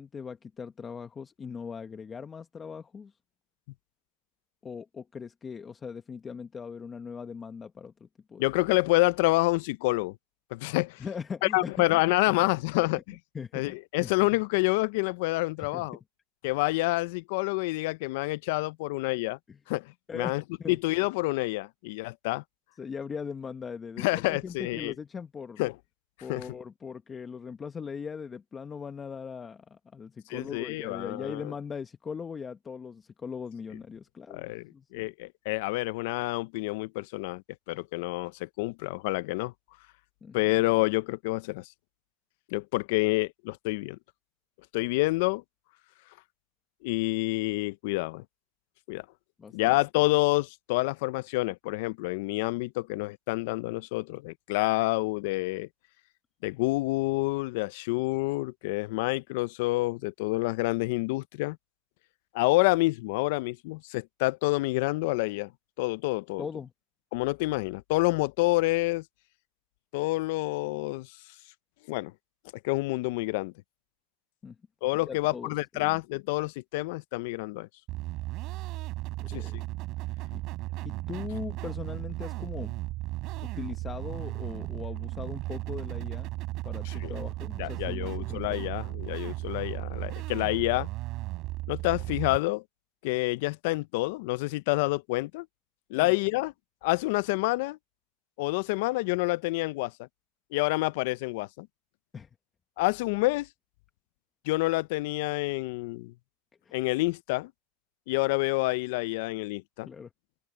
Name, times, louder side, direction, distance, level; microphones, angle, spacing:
voice 1, 0.0-3.1 4.6-8.4 11.0-12.0 12.8-12.9 13.3-14.1 15.6-15.8 19.5-19.6 20.1-20.8 22.8-25.6 26.2-34.5 34.7-35.1 40.2-40.4 49.4-49.6 66.4-66.7 74.4-74.6 75.0-76.0 79.2-79.6 80.3-80.4 80.8-82.7 83.6-86.3 86.6-88.7 95.9-96.1 102.1-102.3 106.6-106.8 109.9-110.1, left 6 dB, 20° left, 1.0 m, -40 dB
voice 2, 8.4-10.2 10.5-11.0 11.4-13.2 13.5-16.0 16.4-19.4 19.7-20.4 20.7-22.4 24.0-24.9 25.6-25.8 26.3-26.5 30.3-31.5 34.3-39.5 40.3-41.7 42.5-44.0 44.7-45.4 46.8-48.2 48.9-49.1 49.5-55.7 56.4-61.6 62.3-65.5 65.8-66.5 67.1-69.0 69.9-71.2 71.9-72.1 72.6-73.5 74.8-77.7 79.3-79.6 86.8-87.1 87.6-90.9 91.7-92.6 93.0-95.5 95.9-96.5 96.8-97.8 98.4-100.1 100.5-101.7 102.8-103.5 104.4-106.1 106.7-107.5 108.1-109.9, left 22 dB, 65° left, 0.5 m, -28 dB
sound 1, 77.9-92.4, right 19 dB, 50° right, 4.1 m, -35 dB
supercardioid pair, 130°, 0 cm